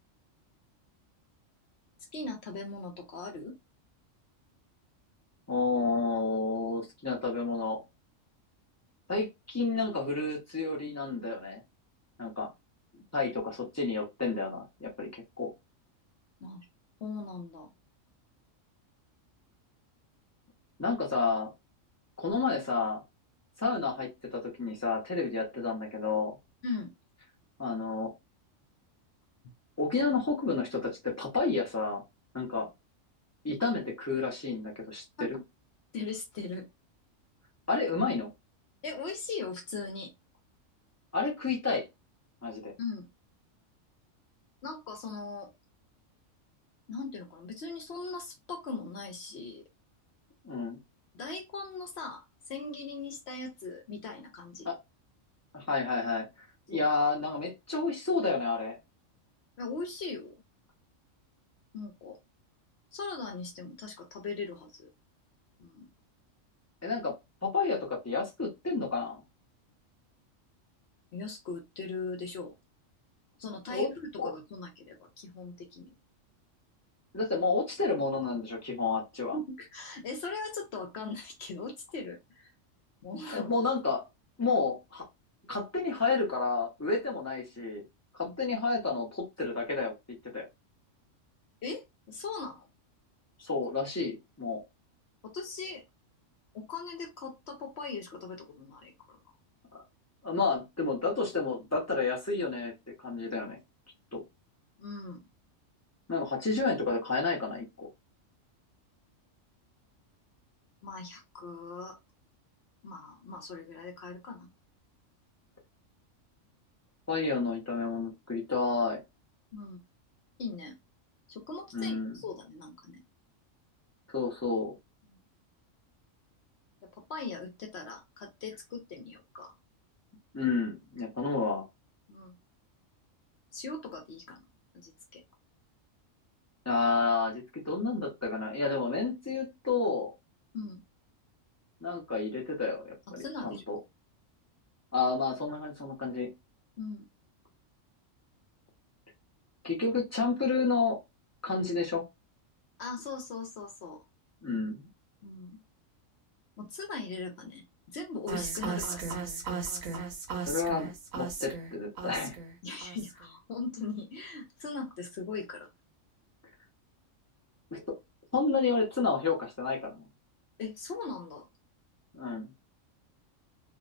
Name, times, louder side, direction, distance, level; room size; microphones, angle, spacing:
voice 1, 2.1-3.5 16.4-16.6 17.0-17.7 26.6-26.9 35.2-35.4 35.9-36.7 38.8-40.1 42.8-43.0 44.6-45.5 46.9-49.6 51.1-54.7 56.7-56.9 59.6-60.4 61.7-62.2 62.9-64.9 65.6-65.8 71.1-72.5 73.4-75.9 79.3-82.5 83.0-83.5 88.2-88.3 91.6-92.7 95.2-95.8 96.5-99.2 104.8-105.2 110.8-112.0 112.8-114.5 119.5-119.8 120.4-120.7 121.3-123.0 125.1-125.2 126.9-129.6 132.1-132.3 133.5-134.4 134.7-135.2 140.5-140.8 143.2-143.6 146.8-147.0 152.8-154.0 155.2-155.6 156.6-157.6 157.9-159.0 162.6-165.7 170.6-171.5, left 4 dB, 65° left, 0.8 m, -39 dB
voice 2, 5.5-7.8 9.1-11.6 12.2-12.5 12.9-15.5 20.8-21.5 22.2-23.0 23.6-26.3 27.6-28.1 29.8-32.0 32.3-32.7 33.4-35.0 37.7-38.3 41.1-41.8 42.4-42.7 50.4-50.8 54.6-54.8 55.5-56.3 56.7-58.8 66.8-67.2 67.4-69.2 73.7-73.9 74.2-74.3 77.1-79.4 83.3-84.0 84.4-85.1 85.5-87.8 88.1-89.9 90.3-90.4 93.4-94.6 99.7-99.8 100.2-103.6 104.1-104.2 106.1-107.9 117.1-119.0 121.7-122.2 124.1-124.8 130.3-131.6 136.7-140.1 141.8-143.8 144.9-146.3 149.6-151.0 151.4-152.0 154.4-154.9 160.5-162.3 167.7-167.8 168.3-170.0 172.1-172.5, left 4 dB, 20° left, 0.4 m, -30 dB
sound 1, 158.3-162.6 162.8-163.2, right 4 dB, 85° right, 1.1 m, -36 dB
2.6 x 2.0 x 2.4 m
omnidirectional pair, 1.4 m